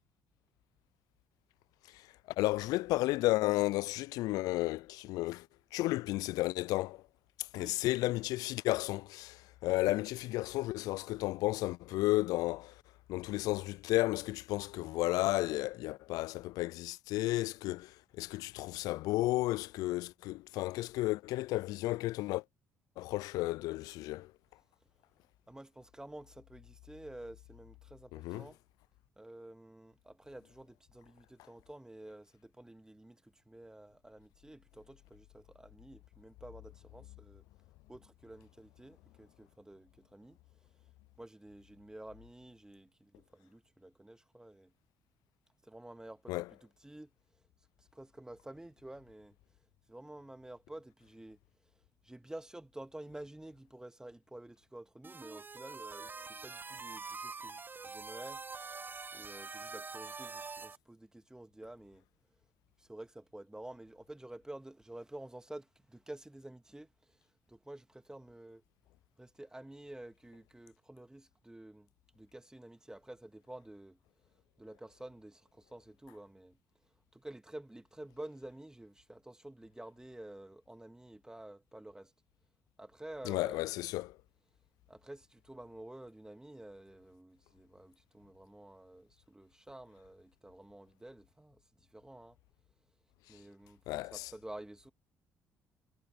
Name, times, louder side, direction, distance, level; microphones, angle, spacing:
voice 1, 2.4-5.5 5.7-7.0 7.5-12.7 13.1-17.9 18.2-22.4 23.0-24.3 28.1-28.5 46.3-46.4 83.3-84.1 93.9-94.3, left 18 dB, 70° left, 0.5 m, -33 dB
voice 2, 25.5-28.6 29.2-37.4 37.9-40.4 41.2-44.7 45.6-47.1 47.8-49.4 49.9-51.4 52.0-58.4 59.1-62.0 62.8-67.2 67.5-68.6 69.2-71.9 72.1-74.0 74.6-76.6 77.1-82.1 82.8-83.7 84.9-91.6 91.9-92.4 93.3-94.9, right 1 dB, 10° right, 2.0 m, -50 dB
sound 1, 55.0-60.8, right 4 dB, 30° right, 1.1 m, -45 dB
hypercardioid pair, 45°, 7 cm